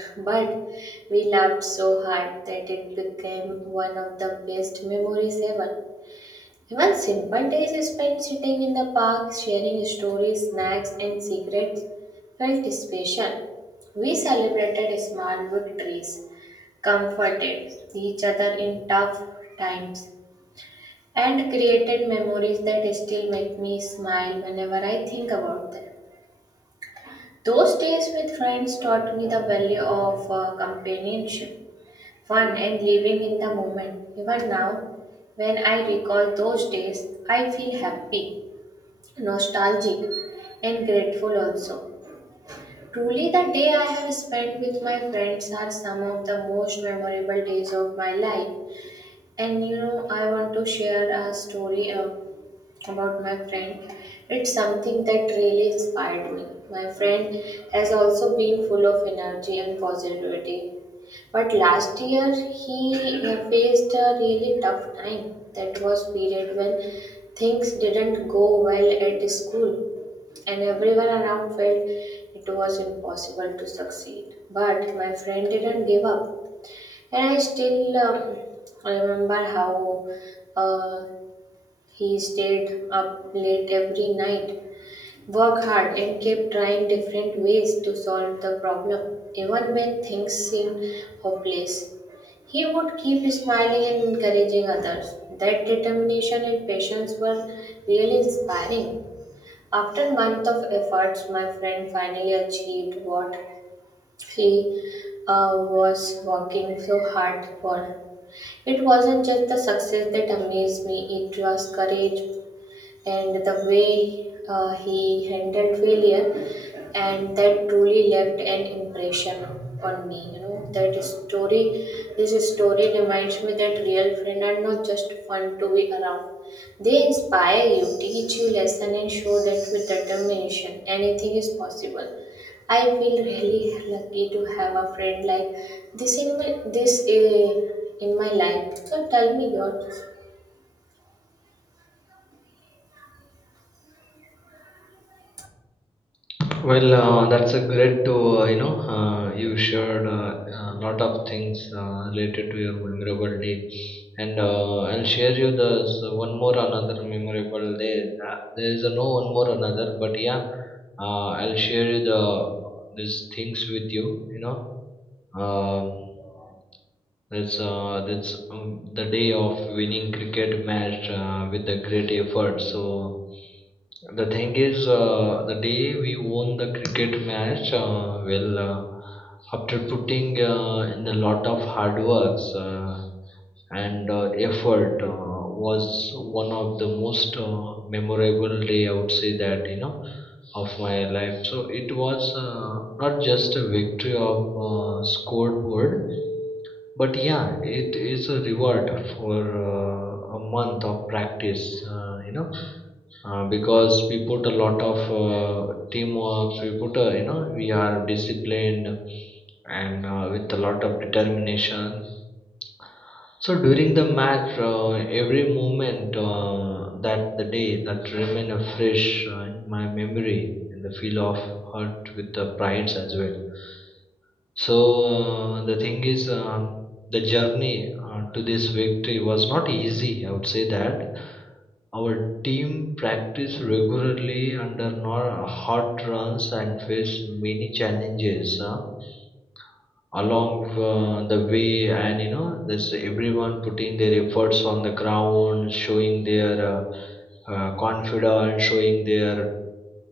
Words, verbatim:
But we laughed so hard that it became one of the best memories ever. Even simple days spent sitting in the park, sharing stories, snacks, and secrets felt special. We celebrated small victories, comforted each other in tough times, and created memories that still make me smile whenever I think about them. Those days with friends taught me the value of uh, companionship, fun, and living in the moment. Even now, when I recall those days, I feel happy, nostalgic, and grateful also. Truly, the day I have spent with my friends are some of the most memorable days of my life. And you know, I want to share a story uh, about my friend. It's something that really inspired me. My friend has also been full of energy and positivity. But last year he uh, faced a really tough time. That was period when things didn't go well at school and everyone around felt it was impossible to succeed. But my friend didn't give up. And I still um, remember how uh, he stayed up late every night, worked hard, and kept trying different ways to solve the problem, even when things seemed hopeless. He would keep smiling and encouraging others. That determination and patience were really inspiring. After months of efforts, my friend finally achieved what he uh, was working so hard for. It wasn't just the success that amazed me, it was courage and the way uh, he handled failure, and that truly left an impression on me. You know, that story, this story reminds me that real friends are not just fun to be around. They inspire you, teach you lesson, and show that with determination, anything is possible. I feel really lucky to have a friend like this in my this uh, in my life. So tell me yours. Well, uh, that's a great to uh, you know uh, you shared uh, a lot of things uh, related to your memorable day, and uh, I'll share you the s- one more another memorable day. Uh, there is a no one more another, but yeah, uh, I'll share you the these things with you. You know, um, that's uh, that's um, the day of winning cricket match uh, with the great effort. So the thing is, uh, the day we won the cricket match, uh, well, uh, after putting uh, in a lot of hard works uh, and uh, effort, uh, was one of the most uh, memorable day. I would say that you know of my life. So it was uh, not just a victory of uh, scoreboard, but yeah, it is a reward for uh, a month of practice. Uh, you know uh, because we put a lot of uh, teamwork, we put a, you know we are disciplined and uh, with a lot of determination. So during the match, uh, every moment uh, that the day that remain uh, fresh uh, in my memory, and the feel of hurt with the prides as well. So uh, the thing is, um, the journey uh, to this victory was not easy. I would say that our team practiced regularly under no- hot runs and faced many challenges uh, along uh, the way, and you know, this everyone putting their efforts on the ground, showing their uh, uh, confidence, showing their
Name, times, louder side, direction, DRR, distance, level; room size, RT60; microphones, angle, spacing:
voice 1, 0.0-5.7 6.1-11.7 12.4-13.3 13.9-17.6 17.9-19.2 19.5-20.0 20.6-25.8 26.8-31.5 32.0-34.8 35.4-38.3 39.2-42.2 42.4-49.1 49.4-52.1 52.8-60.6 61.1-69.8 70.5-72.2 72.5-74.2 74.5-76.2 76.6-78.4 78.8-81.1 81.9-89.0 89.3-99.0 99.4-103.6 104.2-107.9 108.3-112.2 112.7-126.2 126.5-137.7 138.0-140.1 143.0-143.1 144.5-144.6 145.4-145.5, right 1 dB, 35° right, 1 dB, 1.0 m, -23 dB
voice 2, 146.4-162.5 162.9-164.6 165.3-166.5 167.3-173.6 174.0-183.1 183.7-196.2 197.0-202.8 203.1-212.2 212.8-223.9 224.6-226.7 227.1-231.5 231.9-239.2 239.6-239.7 240.1-247.2 247.4-249.6, left 1 dB, 10° left, 3 dB, 1.0 m, -24 dB
sound 1, 192.7-193.8 194.2-195.3 195.7-196.8 197.2-198.4, left 1 dB, 60° left, 1.1 m, -34 dB
8.5 x 3.2 x 4.2 m, 1.1 s
cardioid pair, 70°, 11 cm